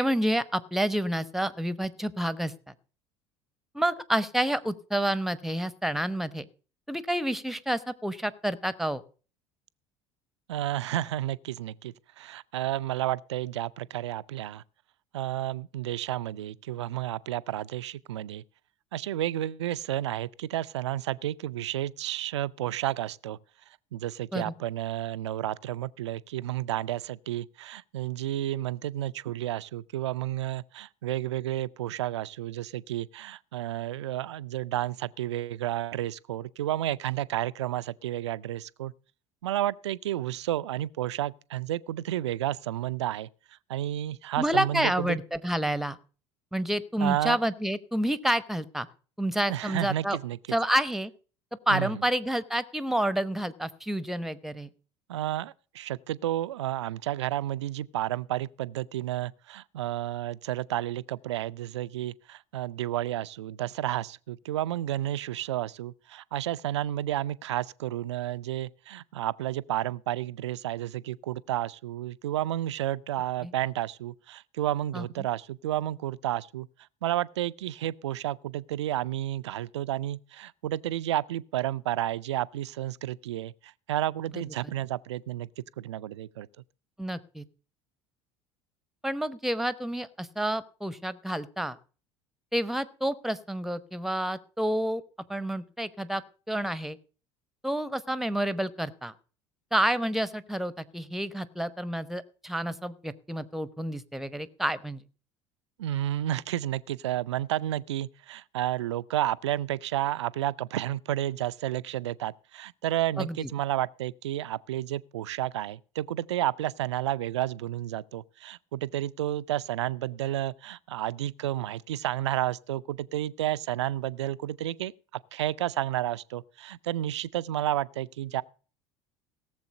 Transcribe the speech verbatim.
म्हणजे आपल्या जीवनाचा अविभाज्य भाग असतात. मग अशा ह्या उत्सवांमध्ये, ह्या सणांमध्ये तुम्ही काही विशिष्ट असा पोशाख करता का हो? अ, नक्कीच, नक्कीच. अ, मला वाटतंय ज्या प्रकारे आपल्या अ, देशामध्ये किंवा मग आपल्या प्रादेशिकमध्ये असे वेगवेगळे सण आहेत, की त्या सणांसाठी एक विशेष पोशाख असतो. जसं की बरोबर. आपण अ, नवरात्र म्हटलं, की मग दांड्यासाठी जी म्हणतात ना चोली असू किंवा मग अ, वेगवेगळे पोशाख असू जसं की अ, अ, जर डान्ससाठी वेगळा ड्रेस कोड किंवा मग एखाद्या कार्यक्रमासाठी वेगळा ड्रेस कोड. मला वाटतंय की उत्सव आणि पोशाख यांचा एक कुठेतरी वेगळा संबंध आहे आणि हा तुम्हाला काय संबंध कुठे आवडतं घालायला? म्हणजे अ, तुमच्यामध्ये तुम्ही काय घालता? तुमचा समजा आता नक्कीच, उत्सव नक्कीच. आहे, तर हं. पारंपरिक घालता की मॉडर्न घालता फ्युजन वगैरे? अ, शक्यतो अ, आमच्या घरामध्ये जी पारंपरिक पद्धतीनं अ, चालत आलेले कपडे आहेत, जसं की अ, दिवाळी असू, दसरा असू किंवा मग गणेश उत्सव असू, अशा सणांमध्ये आम्ही खास करून अ, जे आपला जे पारंपरिक ड्रेस आहे, जसं की कुर्ता असू किंवा मग शर्ट अ, ओके. पॅन्ट असू किंवा मग हां, हां. धोतर असू किंवा मग कुर्ता असू. मला वाटतंय की हे पोशाख कुठेतरी आम्ही घालतो आणि कुठेतरी जी आपली परंपरा आहे, जी आपली संस्कृती आहे, ह्याला कुठेतरी बरोबर. जपण्याचा प्रयत्न नक्कीच कुठे ना कुठेतरी करतो. नक्कीच. पण मग जेव्हा तुम्ही असा पोशाख घालता, तेव्हा तो प्रसंग किंवा तो आपण म्हणतो ना एखादा क्षण आहे, तो कसा मेमोरेबल करता? काय म्हणजे असं ठरवता, की हे घातलं तर माझं छान असं व्यक्तिमत्व उठून दिसते वगैरे काय म्हणजे? अं, नक्कीच, नक्कीच. अ, म्हणतात ना, की अ, लोकं आपल्यापेक्षा आपल्या कपड्यांकडे जास्त लक्ष देतात. तर अ, नक्कीच अगदीच. मला वाटतंय, की आपले जे पोशाख आहे, ते कुठेतरी आपल्या सणाला वेगळाच बनून जातो. कुठेतरी तो त्या सणांबद्दल अ, अधिक माहिती सांगणारा असतो. कुठेतरी त्या सणांबद्दल कुठेतरी एक एक आख्यायिका सांगणारा असतो. तर निश्चितच मला वाटतंय, की ज्या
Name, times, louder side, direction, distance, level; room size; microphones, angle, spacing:
voice 1, 0.0-2.5 3.7-6.5 6.9-9.0 24.3-24.5 44.3-46.0 46.5-48.9 49.2-50.2 50.5-51.1 51.7-54.7 73.4-73.5 74.9-75.3 84.3-84.5 87.0-87.4 89.0-91.8 92.5-95.0 95.3-96.2 96.5-97.0 97.6-99.1 99.7-105.0 113.2-113.5, right 1 dB, ahead, 0.9 m, -29 dB
voice 2, 10.5-14.6 15.1-18.4 18.9-23.4 23.9-38.9 39.4-43.3 43.7-45.2 47.0-47.4 49.5-50.4 51.7-51.9 55.1-76.7 77.0-83.5 83.9-86.5 105.8-124.9 125.3-128.4, right 13 dB, 70° right, 0.5 m, -31 dB
17.0 x 7.5 x 5.2 m
figure-of-eight pair, 65°, 15 cm